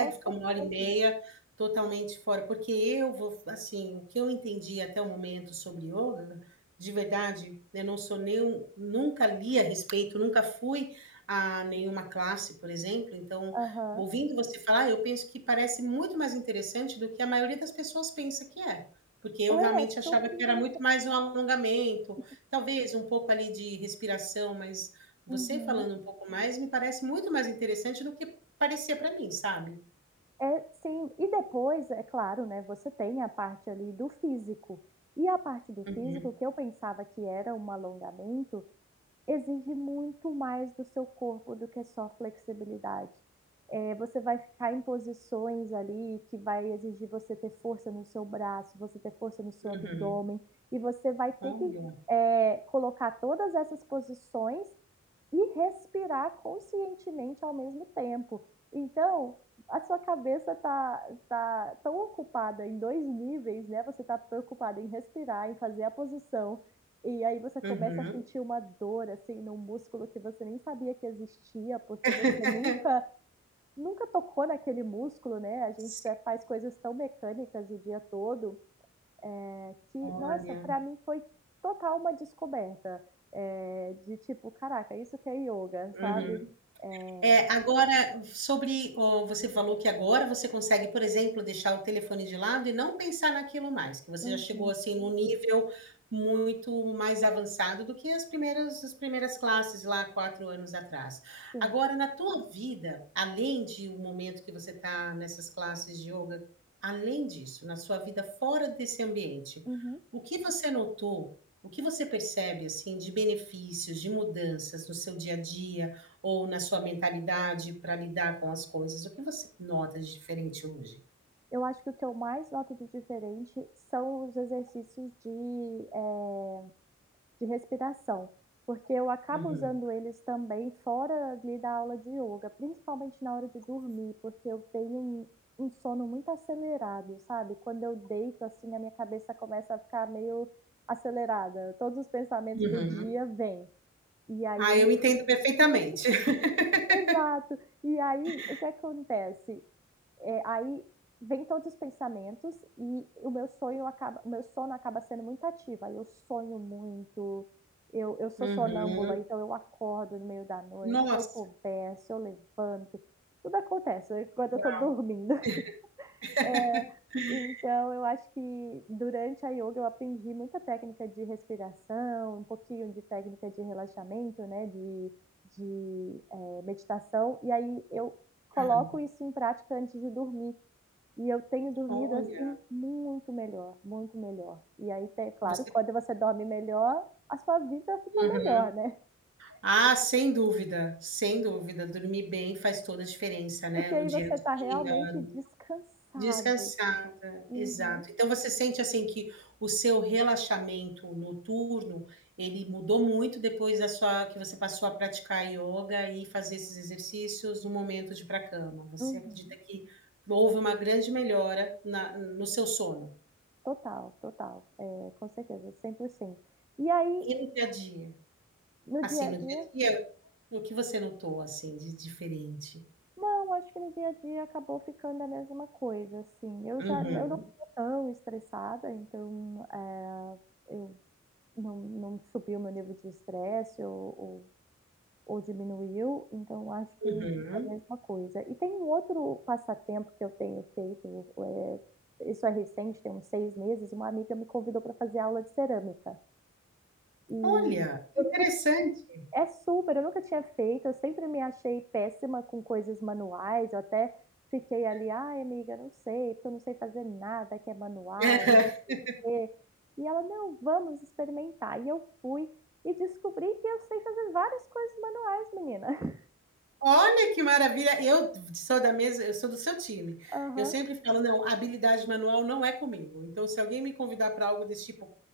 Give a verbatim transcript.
fica uma hora e meia totalmente fora, porque eu vou assim, o que eu entendi até o momento sobre ioga, de verdade, eu não sou nem nunca li a respeito, nunca fui a nenhuma classe, por exemplo, então, Aham. ouvindo você falar, eu penso que parece muito mais interessante do que a maioria das pessoas pensa que é, porque eu É, realmente achava super que era muito mais um alongamento, talvez um pouco ali de respiração, mas você Uhum. falando um pouco mais, me parece muito mais interessante do que parecia para mim, sabe? É, sim. E depois, é claro, né, você tem a parte ali do físico. E a parte do físico, Uhum. que eu pensava que era um alongamento, exige muito mais do seu corpo do que só flexibilidade. Eh, você vai ficar em posições ali que vai exigir você ter força no seu braço, você ter força no seu Uhum. abdômen, e você vai ter que, Olha. eh, colocar todas essas posições e respirar conscientemente ao mesmo tempo. Então, a sua cabeça tá tá tão ocupada em dois níveis, né, você tá preocupada em respirar, em fazer a posição, e aí você começa a Uhum. sentir uma dor, assim, num músculo que você nem sabia que existia, porque você nunca nunca tocou naquele músculo, né, a gente já Sim. faz coisas tão mecânicas o dia todo, eh, que, nossa, Olha. pra mim foi total uma descoberta, eh, de tipo: "Caraca, isso que é ioga", sabe? Uhum. Eh É, agora sobre o você falou que agora você consegue, por exemplo, deixar o telefone de lado e não pensar naquilo mais, que você já chegou, Uhum. assim, num nível muito mais avançado do que as primeiras as primeiras classes lá quatro anos atrás. Sim. Agora na tua vida, além de o momento que você tá nessas classes de ioga, além disso, na sua vida fora desse ambiente, Uhum. o que você notou, o que você percebe, assim, de benefícios, de mudanças no seu dia a dia ou na sua mentalidade pra lidar com as coisas? O que você nota de diferente hoje? Eu acho que o que eu mais noto de diferente são os exercícios de, eh, de respiração, porque eu acabo Uhum. usando eles também fora ali da aula de ioga, principalmente na hora de dormir, porque eu tenho um um sono muito acelerado, sabe? Quando eu deito, assim, a minha cabeça começa a ficar meio acelerada, todos os pensamentos do Uhum. dia vêm. E Ah, eu aí entendo perfeitamente. Exato. E aí, o que acontece? Eh, aí vem todos os pensamentos e o meu sonho acaba o meu sono acaba sendo muito ativo, aí eu sonho muito, eu eu sou sonâmbula, Uhum. então eu acordo no meio da noite, eu Nossa. converso, eu levanto, tudo acontece enquanto eu tô Uau. dormindo. Eh, então eu acho que durante a ioga eu aprendi muita técnica de respiração, um pouquinho de técnica de relaxamento, né, de de, eh, meditação, e aí eu coloco Aham. isso em prática antes de dormir. E eu tenho dormido, assim, Olha. muito melhor, muito melhor. E aí tem claro, Você quando você dorme melhor, a sua vida fica melhor, Uhum. né? Ah, sem dúvida, sem dúvida, dormir bem faz toda a diferença, né, Porque no aí dia a você tá dia. realmente descansado. Descansada, Uhum. exato. Então você sente, assim, que o seu relaxamento noturno, ele mudou muito depois da sua que você passou a praticar ioga e fazer esses exercícios no momento de ir pra cama. Você Uhum. acredita que houve uma grande melhora na no seu sono? Total, total. É, com certeza, cem por cento. E aí E no dia a dia? No dia Assim, a no dia dia? a dia, o que você notou, assim, de diferente? Não, acho que no dia a dia acabou ficando a mesma coisa, assim, eu já eu não Uhum. tô tão estressada, então, eh, eu não não subiu o meu nível de estresse ou ou ou diminuiu, então acho que é a Uhum. mesma coisa. E tem um outro passatempo que eu tenho feito, eh, isso é recente, tem uns seis meses, uma amiga me convidou pra fazer aula de cerâmica. E Olha, que eu nunca interessante. é super, eu nunca tinha feito, eu sempre me achei péssima com coisas manuais, eu até fiquei ali: "Ai amiga, não sei, porque eu não sei fazer nada que é manual, não sei o quê". E ela: "Não, vamos experimentar". E eu fui e descobri que eu sei fazer várias coisas manuais, menina. Olha, que maravilha. Eu sou da mesa eu sou do seu time. Eu Aham. sempre falo: "Não, habilidade manual não é comigo". Então se alguém me convidar pra algo desse tipo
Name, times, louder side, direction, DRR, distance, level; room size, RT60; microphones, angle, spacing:
voice 1, 0.0-6.4 6.8-13.5 13.9-18.8 19.2-22.2 22.5-24.9 25.3-28.3 28.6-29.8 35.9-36.2 49.6-50.2 51.4-51.9 59.8-59.9 67.6-68.1 72.0-72.8 80.0-80.7 85.9-86.4 87.2-106.4 106.8-109.5 110.1-111.3 111.7-121.0 129.3-129.7 142.5-143.1 144.6-147.2 148.3-148.6 158.4-159.2 160.8-161.3 164.6-164.9 165.4-165.6 166.2-166.8 167.1-167.6 178.6-178.8 181.9-182.5 185.4-185.6 188.1-188.6 189.4-194.3 194.6-195.3 196.2-202.0 202.4-209.8 210.3-213.1 217.3-218.1 219.0-219.4 219.7-220.0 220.5-222.7 226.8-227.4 237.0-237.7 247.4-249.2 258.2-259.1 266.8-275.1, right 2 dB, 65° right, 7 dB, 1.9 m, -30 dB
voice 2, 0.5-0.9 13.5-14.0 19.5-20.6 25.3-25.8 30.4-34.8 35.2-38.6 39.3-43.1 43.7-50.4 50.7-51.8 52.1-54.7 55.3-58.4 58.7-59.3 59.7-62.1 62.3-66.6 67.0-73.0 73.8-78.6 79.2-81.2 81.6-83.0 83.3-84.2 84.6-86.4 86.8-87.3 94.2-94.7 101.5-101.7 109.7-110.0 121.5-123.7 123.9-126.7 127.4-128.3 128.7-135.3 135.6-140.5 140.9-143.7 144.3-144.9 146.9-147.4 147.8-149.6 150.2-150.8 151.2-157.4 157.9-162.9 163.4-165.5 166.0-166.2 166.4-166.8 167.3-175.1 175.6-178.1 178.5-180.5 181.2-188.9 193.8-195.8 196.1-196.7 197.5-198.0 209.0-209.5 213.6-216.4 216.8-217.3 218.9-219.7 223.2-227.4 227.8-230.4 230.7-231.0 231.6-234.4 235.3-241.8 242.2-246.2 247.3-247.9 248.2-248.4 249.3-254.1 254.5-258.6 259.2-259.5 260.0-262.5 262.8-266.2 270.3-270.7, right 3 dB, 15° right, 11 dB, 0.4 m, -34 dB
12.0 x 8.7 x 3.5 m, 0.37 s
head